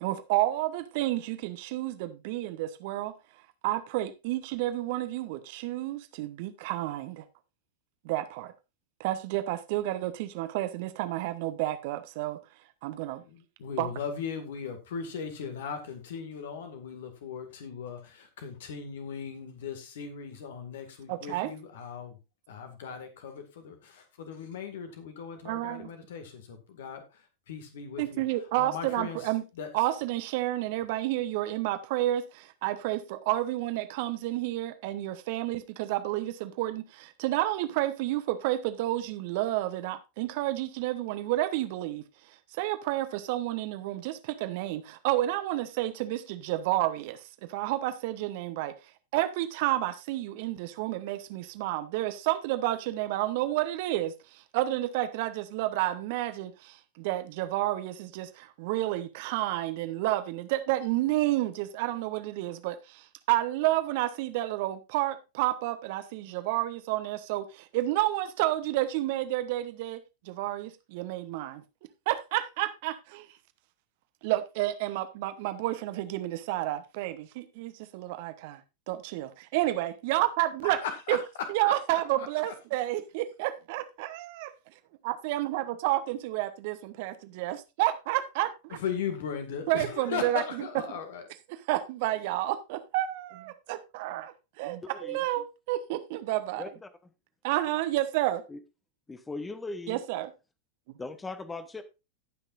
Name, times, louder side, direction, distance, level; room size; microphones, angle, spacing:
voice 1, 0.0-3.1 3.6-7.2 8.0-8.5 9.0-12.4 12.8-13.2 13.8-13.9 21.1-21.5 25.4-25.9 28.0-29.4 29.7-42.0 42.6-48.7 49.1-71.6 72.1-73.3 74.2-78.6 78.9-80.8 81.1-81.2 81.5-84.5 85.0-88.8 89.7-90.4 91.7-96.6 97.4-98.4 99.9-100.3, right 15 dB, 50° right, 1.0 m, -30 dB
voice 2, 13.2-22.2 22.5-28.2 28.5-29.7 80.6-81.2 81.9-82.5 88.7-91.3, left 6 dB, 60° left, 1.9 m, -38 dB
voice 3, 96.6-96.9 98.5-98.6 99.1-100.0 101.0-101.8, left 3 dB, 10° left, 1.0 m, -38 dB
17.5 x 5.9 x 2.5 m
figure-of-eight pair, 90°, 0 cm